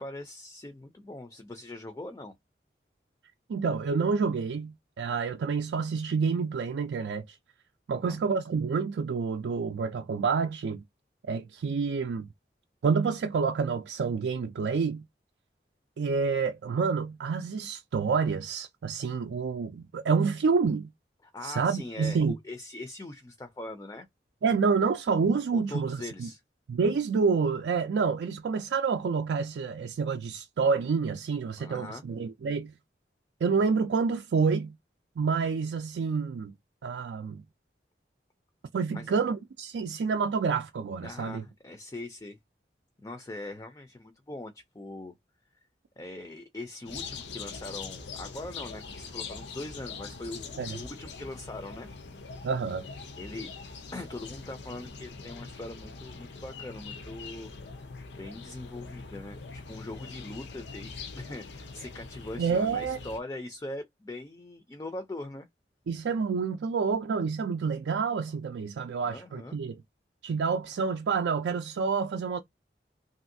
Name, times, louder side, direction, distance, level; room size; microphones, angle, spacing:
voice 1, 0.0-2.3 7.9-8.2 21.2-24.1 25.5-26.4 31.6-32.0 38.9-39.1 41.0-42.4 43.0-45.1 46.0-51.9 53.2-53.5 53.9-57.5 58.2-65.5 69.0-69.6, left 2 dB, 20° left, 0.4 m, -41 dB
voice 2, 3.5-7.4 7.9-10.8 11.3-12.3 12.8-15.0 16.0-20.9 21.4-22.4 24.4-26.3 26.7-32.7 33.4-34.7 35.2-36.5 36.8-37.4 38.7-41.4 50.6-50.8 52.4-52.8 62.4-63.0 65.9-69.8 70.2-72.4, right 5 dB, 90° right, 0.4 m, -28 dB
sound 1, 46.9-63.2, left 4 dB, 85° left, 0.6 m, -43 dB
3.1 x 2.6 x 2.6 m
head